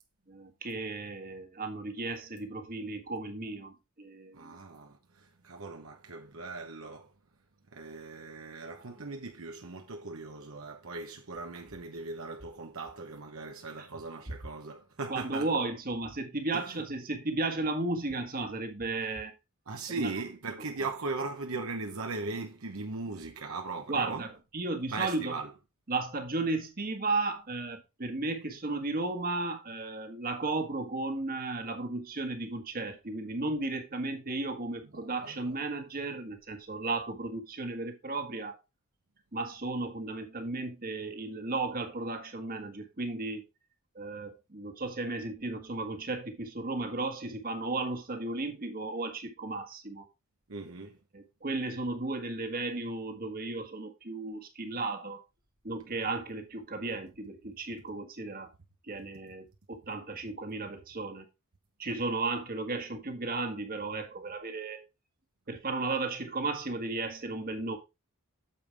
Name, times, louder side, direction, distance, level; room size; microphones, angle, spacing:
voice 1, 0.3-4.6 15.1-19.3 20.0-20.1 23.9-24.3 24.5-25.3 25.9-38.6 39.3-43.4 43.9-50.0 51.1-55.2 55.6-58.5 58.8-61.3 61.8-64.8 65.5-67.8, right 3 dB, 40° right, 1.5 m, -34 dB
voice 2, 4.3-7.1 7.7-15.5 16.5-16.8 19.7-24.3 24.9-25.5 34.9-35.6 50.5-51.0, right 3 dB, 65° right, 1.0 m, -39 dB
8.7 x 7.1 x 3.4 m
head